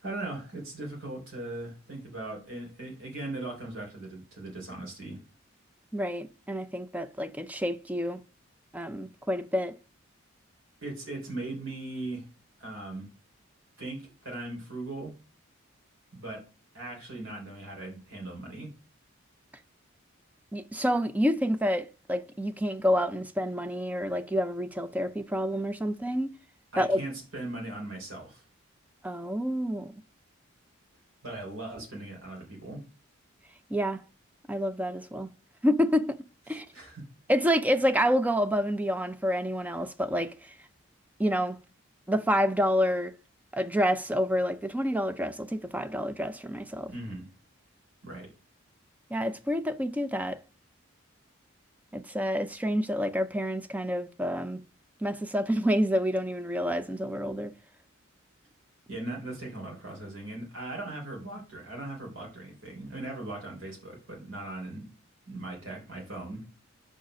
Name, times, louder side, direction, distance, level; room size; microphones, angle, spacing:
voice 1, 0.0-5.2 10.8-12.3 12.6-13.1 13.8-15.1 16.1-16.4 16.7-18.7 26.7-28.4 31.2-32.8 36.5-37.0 46.9-47.3 48.0-48.3 58.9-64.9 65.3-66.4, right 2 dB, 75° right, 3.2 m, -39 dB
voice 2, 5.9-8.2 8.7-9.7 20.5-26.3 26.8-27.0 29.0-30.0 33.7-34.0 34.5-35.3 35.6-36.2 36.5-36.7 37.3-40.5 41.2-41.6 42.1-43.1 43.5-46.9 49.1-50.4 51.9-54.6 55.0-57.5, equal, 5° right, 0.4 m, -28 dB
4.9 x 4.9 x 6.1 m
head